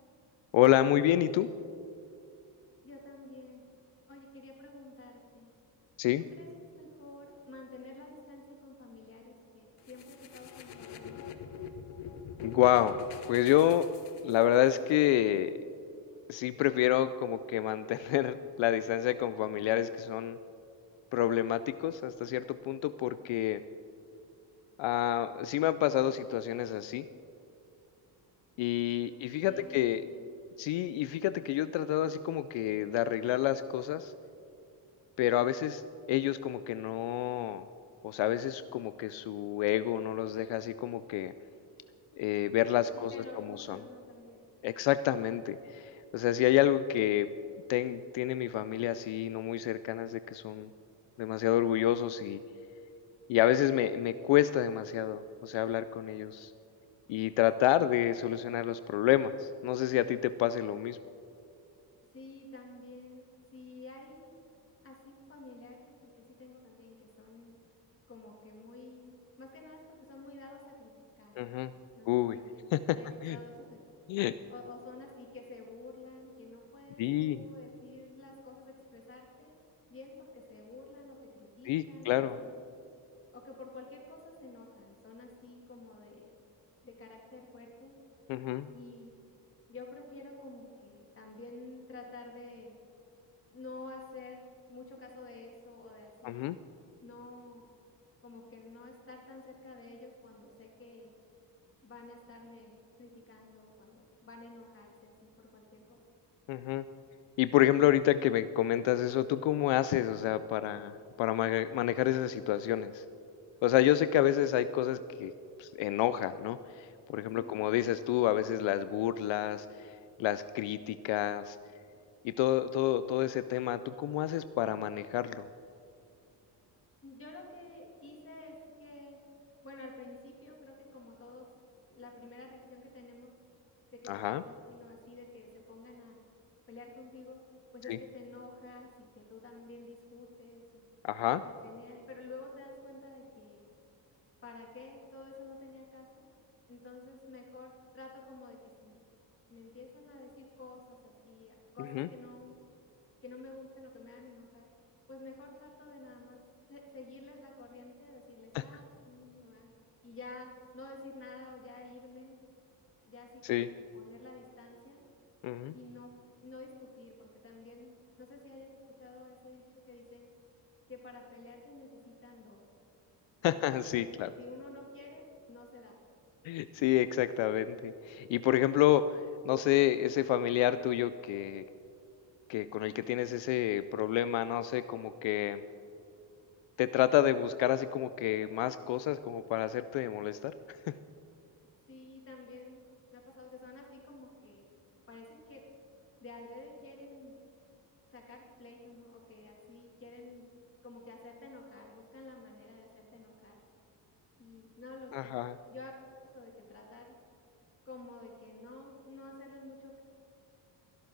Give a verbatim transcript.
Hola, muy bien, ¿y tú? Yo también. Oye, quería preguntarte, ¿tú crees que ¿Sí? es mejor mantener la distancia con familiares que siempre has estado con tus amigos? Guau, pues yo la verdad es que sí prefiero como que mantener la distancia con familiares que son problemáticos hasta cierto punto, porque, ah, sí me han pasado situaciones así. Y y fíjate Sí. que sí, y fíjate que yo he tratado así como que de arreglar las cosas, pero a veces ellos como que no, o sea, a veces como que su ego no los deja así como que, eh, ver las cosas Verlo como como son. bueno también. Exactamente. O sea, si hay algo que ten tiene mi familia así, no muy cercana, es de que son demasiado orgullosos y y a veces me me cuesta demasiado, o sea, hablar con ellos y tratar de solucionar los problemas. No sé si a ti te pase lo mismo. Sí, también. Si hay así un familiar, porque sí tengo también que son como que muy, más que nada es porque son muy dados a criticar. Ujú. No sé Uy. si te ha pasado que, o, o son así que se burlan, que no puedes tú Sí, decir las cosas, expresarte bien porque se burlan o te sí, critican claro. o, o que por cualquier cosa se enojan. Son así como de, de carácter fuerte Ujú. y yo prefiero como que también tratar de no hacer mucho caso de eso o de Ujú. así, no, como que no estar tan cerca de ellos cuando sé que van a estarme criticando, cuando van a enojarse así por cualquier cosa. Ujú. Y, por ejemplo, ahorita que me comentas eso, ¿tú cómo haces, o sea, para para mane manejar esas situaciones? O sea, yo sé que a veces hay cosas que, pues, enojan, ¿no? Por ejemplo, como dices tú, a veces las burlas, las críticas y todo todo todo ese tema, ¿tú cómo haces para manejarlo? Yo lo que hice es que, bueno, al principio creo que como todos, la primera reacción que tenemos de que te Ajá, pase a ti, ¿no? Así de que se pongan a pelear contigo, pues es que te sí. enojas y que tú también discutes y Ajá, que peleas, pero luego te das cuenta de que para qué todo eso no tenía caso. Entonces mejor trato como de que si me empiezan a decir cosas así, cosas que ujú, no, que no me gusten o que me hagan enojar, pues mejor trato de nada más se- seguirles la corriente, decirles, ah, sí, va", y ya no decir nada o ya irme, ya así como que sí, poner la distancia y ujú, no, no discutir, porque también, no sé si hayas escuchado ese dicho que dice que para pelear se necesitan dos, sí, que si claro. uno no quiere, no se da. Sí, exactamente. Y, por ejemplo, no sé, ese familiar tuyo que que con el que tienes ese problema, no sé, como que te trata de buscar así como que más cosas como para hacerte molestar. Sí, también me ha pasado que son así como que parecen que de adrede quieren sacar pleito, ¿no? O que así quieren como que hacerte enojar, buscan la manera de hacerte enojar. Y no lo sé. Ajá. Yo eso de que tratar como de que no, no hacerles mucho caso.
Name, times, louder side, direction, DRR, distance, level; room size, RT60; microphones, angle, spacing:
voice 1, 0.5-1.5 6.0-6.2 12.4-13.0 13.3-13.9 14.2-15.6 16.3-20.4 21.1-23.6 24.8-27.0 28.6-30.0 30.6-34.1 35.2-37.6 38.0-41.3 42.2-43.8 44.6-47.3 47.7-50.7 51.2-52.4 53.3-56.5 57.1-61.0 71.4-71.7 72.1-72.4 72.7-72.8 73.2-73.4 74.1-74.3 77.0-77.4 81.7-82.4 88.3-88.7 96.2-96.6 106.5-106.8 107.4-113.0 113.6-115.3 115.6-119.9 120.2-121.6 122.2-125.5 134.1-134.4 137.9-138.0 141.0-141.4 151.9-152.1 158.5-158.6 163.4-163.7 165.4-165.7 173.4-174.3 176.4-179.2 179.4-181.6 182.5-185.6 186.8-190.5 190.9-191.0 205.1-205.5, left 13 dB, 85° left, 13 dB, 0.5 m, -29 dB
voice 2, 2.8-3.6 4.1-5.5 6.3-11.3 29.0-30.3 42.9-44.4 62.1-64.3 64.8-67.5 68.1-71.4 71.9-72.7 72.9-73.8 74.5-79.6 79.9-82.7 83.3-86.3 86.8-88.0 88.7-89.1 89.7-92.7 93.5-94.4 94.7-96.5 97.0-97.6 98.2-101.1 101.8-102.7 103.0-106.0 117.3-117.6 127.0-129.2 129.6-131.5 131.9-133.3 133.9-136.3 136.7-137.4 137.7-140.9 141.4-143.7 144.4-146.3 146.7-149.0 149.5-152.6 153.2-154.7 155.1-156.4 156.7-159.7 160.0-162.4 163.0-165.0 165.7-166.2 166.4-170.3 170.9-172.6 173.7-176.0 191.9-192.8 193.1-194.7 195.1-195.6 196.2-197.3 198.1-200.5 200.8-203.6 204.3-205.4 205.7-205.9 206.3-207.2 207.8-210.0, left 3 dB, 30° left, 0 dB, 2.8 m, -50 dB
sound 1, 9.9-14.8, left 7 dB, 65° left, 1.0 m, -44 dB
22.5 x 12.5 x 4.0 m, 2.6 s
cardioid pair, 145°, 44 cm